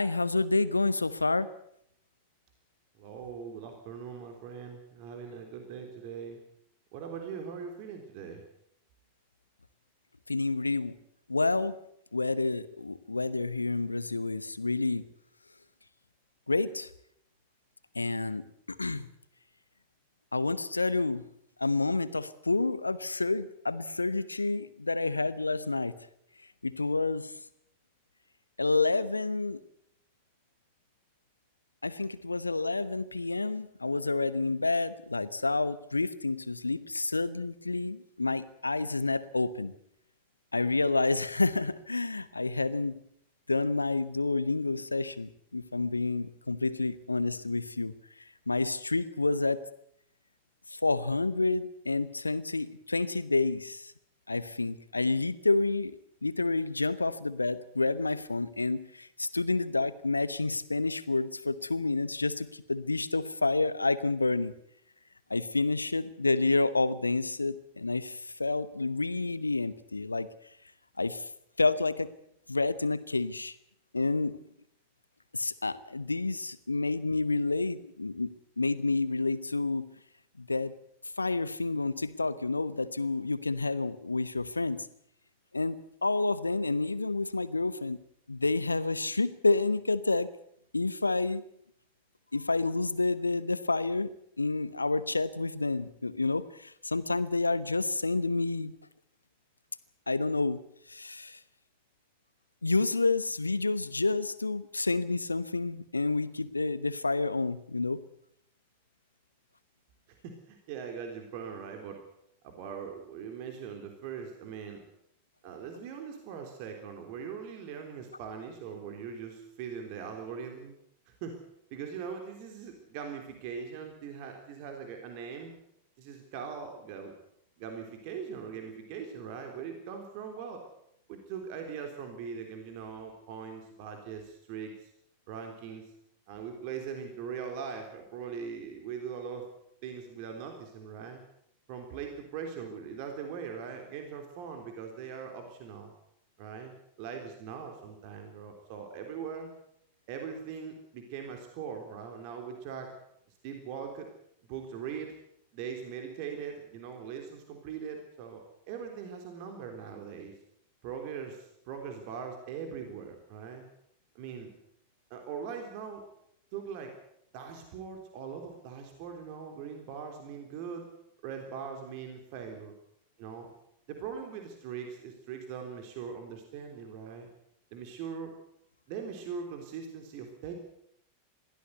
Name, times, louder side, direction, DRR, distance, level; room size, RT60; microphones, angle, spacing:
voice 1, 0.0-1.5 10.3-10.9 11.3-11.8 12.1-15.0 16.5-16.9 17.9-19.1 20.3-21.2 21.6-25.9 26.6-27.3 28.6-29.6 31.8-39.7 40.5-43.0 43.5-47.9 48.5-49.6 50.7-53.9 54.3-64.5 65.3-70.3 71.0-71.3 71.6-72.1 72.5-73.6 73.9-74.4 75.3-79.9 80.4-80.7 81.2-84.8 85.5-88.0 88.3-90.3 90.7-91.4 92.3-98.7 100.1-100.6 100.9-101.4 102.6-108.0, left 3 dB, 80° left, 16 dB, 1.0 m, -29 dB
voice 2, 3.0-6.4 6.9-8.4 110.2-112.0 112.4-114.8 115.4-120.7 121.1-121.4 121.7-125.5 126.0-127.1 127.6-130.6 131.1-134.9 135.3-135.8 136.3-139.5 139.8-141.2 141.7-145.9 146.4-146.7 147.0-149.5 150.1-152.9 153.4-154.1 154.5-155.2 155.5-158.4 158.7-160.3 160.8-163.7 164.2-164.5 165.1-166.0 166.5-166.9 167.3-170.9 171.2-172.7 173.2-173.5 173.9-177.3 177.7-178.3 178.9-180.5, right 7 dB, 45° right, 4 dB, 3.5 m, -41 dB
22.5 x 15.5 x 8.1 m, 0.74 s
figure-of-eight pair, 90°, 0 cm